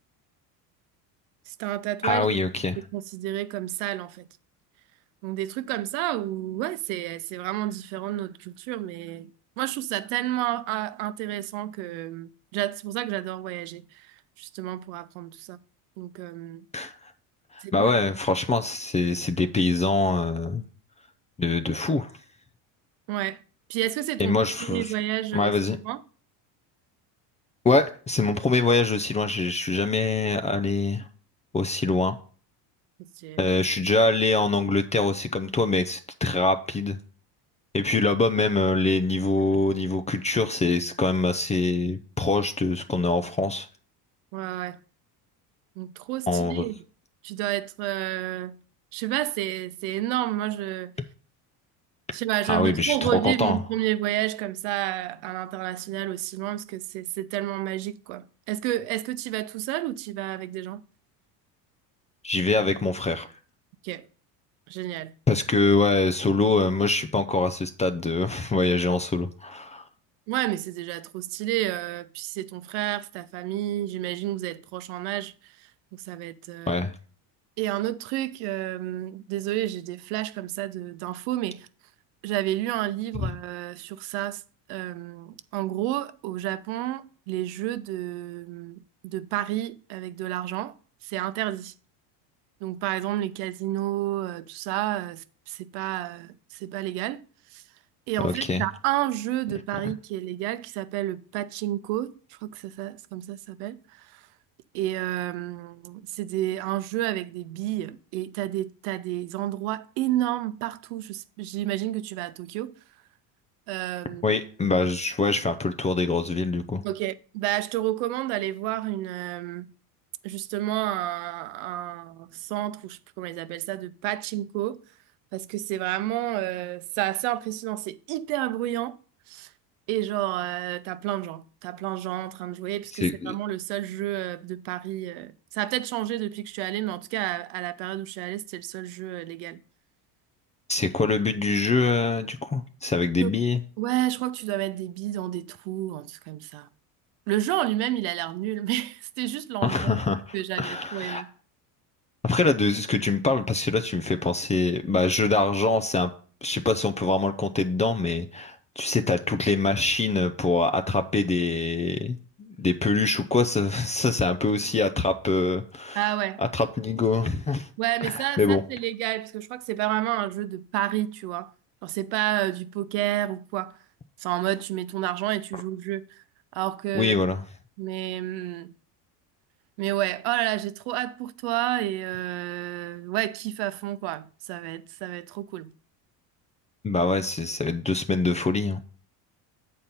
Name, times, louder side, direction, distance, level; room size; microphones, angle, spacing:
voice 1, 1.5-2.3 2.9-4.3 5.2-9.3 9.6-15.6 16.0-16.6 17.6-17.9 23.1-23.4 23.7-24.4 24.6-25.5 25.8-26.0 33.0-33.4 44.3-44.8 45.8-46.8 47.2-48.6 48.9-50.9 52.1-60.8 63.8-64.1 64.7-65.1 70.3-76.8 77.6-81.7 82.2-84.4 84.7-90.7 91.0-91.7 92.6-97.2 97.5-97.6 98.1-104.2 104.7-112.7 113.7-114.4 116.8-119.7 120.2-124.8 125.3-129.0 129.3-129.5 129.9-139.6 143.2-143.3 143.8-146.7 147.3-149.9 150.3-151.3 165.9-166.4 167.8-171.5 171.8-173.8 174.2-176.2 176.5-177.1 177.8-178.7 179.8-185.7, right 15 dB, 70° right, 0.7 m, -30 dB
voice 2, 2.0-2.8 16.7-17.1 17.5-20.6 21.4-22.1 24.2-24.9 25.3-25.8 27.6-31.1 31.5-32.2 33.4-37.0 37.7-43.7 46.3-46.7 52.5-53.6 62.2-63.3 65.3-69.8 76.7-76.9 98.2-98.6 99.8-99.9 114.2-116.8 132.9-133.3 140.7-143.6 149.6-150.2 150.6-151.2 152.2-156.1 156.4-166.0 166.4-167.7 168.0-168.6 176.9-177.4 186.8-188.8, left 3 dB, 15° left, 0.4 m, -24 dB
7.4 x 4.3 x 5.2 m
supercardioid pair, 95°, 48 cm